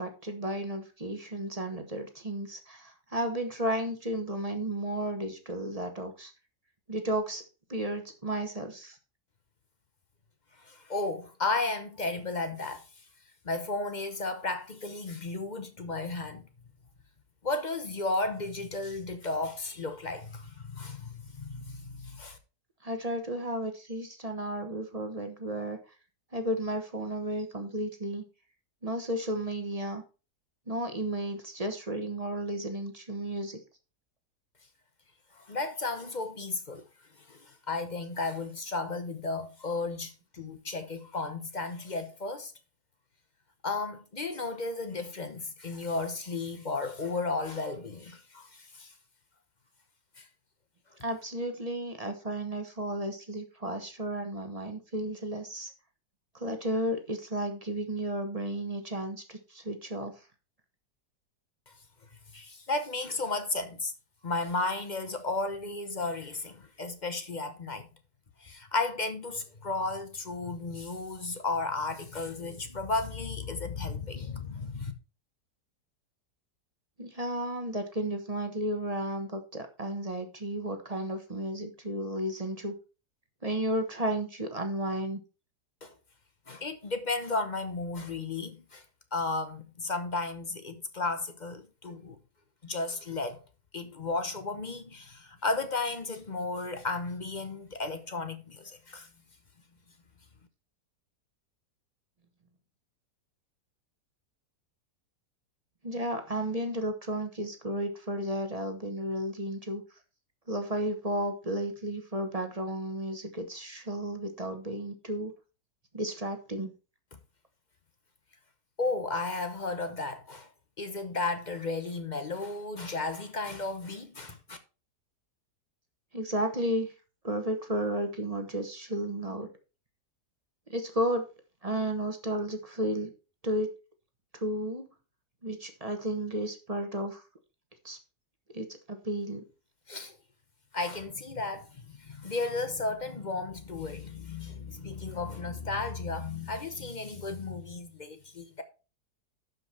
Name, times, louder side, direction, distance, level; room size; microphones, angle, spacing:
voice 1, 0.0-6.3 6.9-7.4 7.7-9.0 22.8-25.8 26.3-28.2 28.8-30.0 30.7-33.6 51.0-55.7 56.3-60.1 77.0-82.8 83.4-85.2 105.8-109.8 110.5-115.3 115.9-116.7 126.1-126.9 127.2-129.5 130.7-131.2 131.6-133.1 133.4-133.7 134.3-134.9 135.4-137.2 137.8-138.0 138.5-139.4, right 1 dB, 25° right, 1.2 m, -33 dB
voice 2, 10.6-12.9 13.4-16.5 17.4-22.4 35.3-36.8 37.1-42.5 43.6-48.9 50.2-50.3 61.7-61.8 62.3-63.9 64.2-67.9 68.4-74.9 85.8-85.9 86.5-88.8 89.1-92.2 92.6-93.4 93.7-99.1 118.8-120.5 120.8-124.6 139.9-140.2 140.7-148.6, left 3 dB, 35° left, 0.9 m, -34 dB
12.0 x 5.3 x 4.3 m
omnidirectional pair, 1.7 m